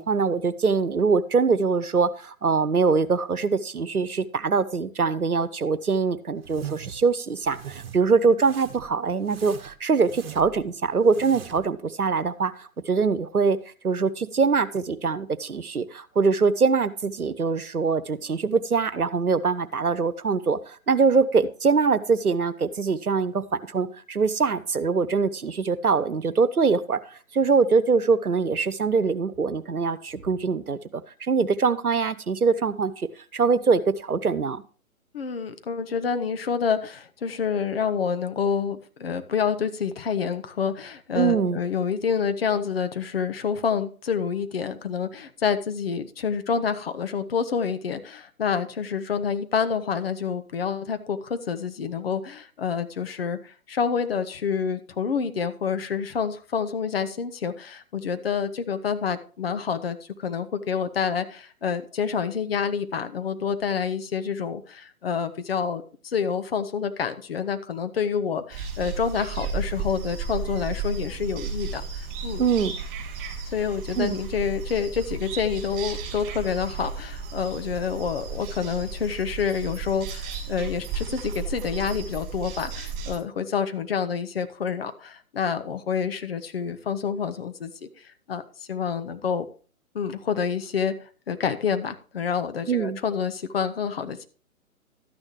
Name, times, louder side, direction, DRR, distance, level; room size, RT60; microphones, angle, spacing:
voice 1, 0.0-13.6 13.8-33.1 33.3-34.6 41.1-41.6 72.4-72.8 74.0-74.2 92.7-93.0, right 5 dB, 85° right, 16 dB, 1.0 m, -23 dB
sound 1, 6.4-7.0 7.4-8.0 8.4-8.9 9.3-10.6 11.0-11.7, right 9 dB, 45° right, 1.5 m, -40 dB
voice 2, 35.1-72.4 73.5-87.9 88.3-88.4 88.7-89.5 89.9-90.9 91.3-94.3, left 6 dB, 45° left, 10 dB, 1.0 m, -28 dB
sound 2, 68.5-83.2, right 4 dB, 20° right, 6.3 m, -34 dB
12.5 x 9.8 x 3.1 m, 0.38 s
figure-of-eight pair, 135°, 43 cm